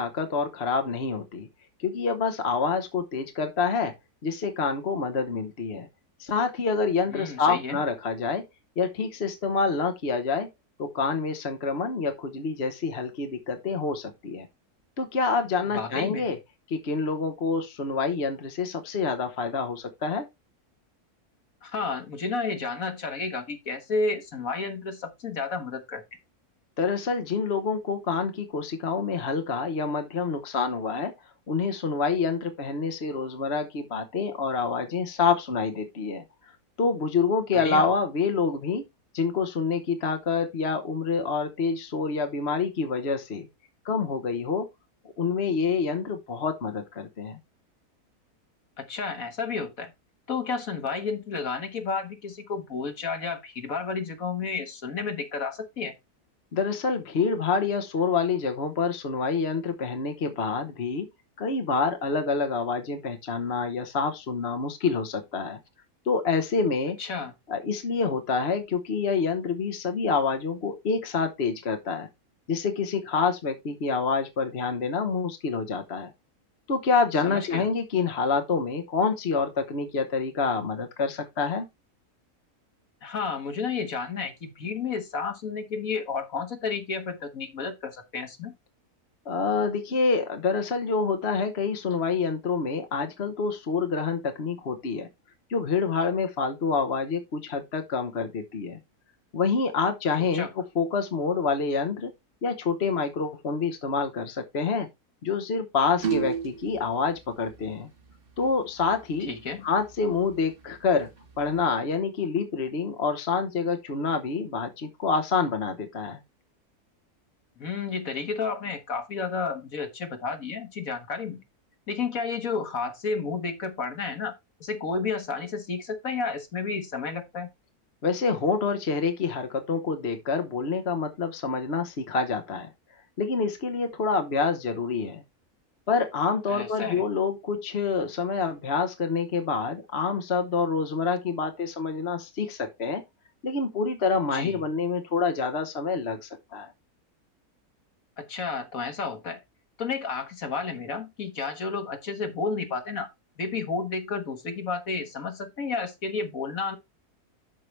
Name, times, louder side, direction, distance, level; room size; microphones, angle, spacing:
voice 1, 0.0-1.5 1.8-3.9 4.2-5.9 6.2-8.4 8.8-10.5 10.8-14.5 15.0-16.4 16.7-20.3 26.8-31.1 31.5-36.2 36.8-38.8 39.1-43.5 43.8-44.7 45.2-47.4 56.5-61.1 61.4-65.6 66.1-67.0 67.5-72.1 72.5-76.1 76.7-81.7 89.3-95.1 95.5-98.8 99.3-102.1 102.4-104.9 105.2-107.9 108.4-109.3 109.6-111.1 111.4-116.2 128.0-132.7 133.2-135.2 135.9-143.0 143.4-146.7, left 5 dB, 45° left, 1.2 m, -27 dB
voice 2, 7.1-7.8 15.7-16.3 21.6-26.0 37.5-37.9 48.8-49.9 50.3-55.9 67.0-67.3 77.2-77.7 83.0-88.5 100.2-100.5 109.2-109.7 117.6-121.4 121.9-124.3 124.6-127.5 136.5-137.0 144.3-144.6 148.2-149.4 149.8-153.1 153.4-156.8, left 4 dB, 65° left, 1.8 m, -31 dB
sound 1, 106.0-106.8 108.5-108.6 108.8-108.9 109.4-109.5 109.9-110.0 110.8-111.6, right 7 dB, 40° right, 1.4 m, -29 dB
12.0 x 4.8 x 3.2 m
omnidirectional pair, 1.6 m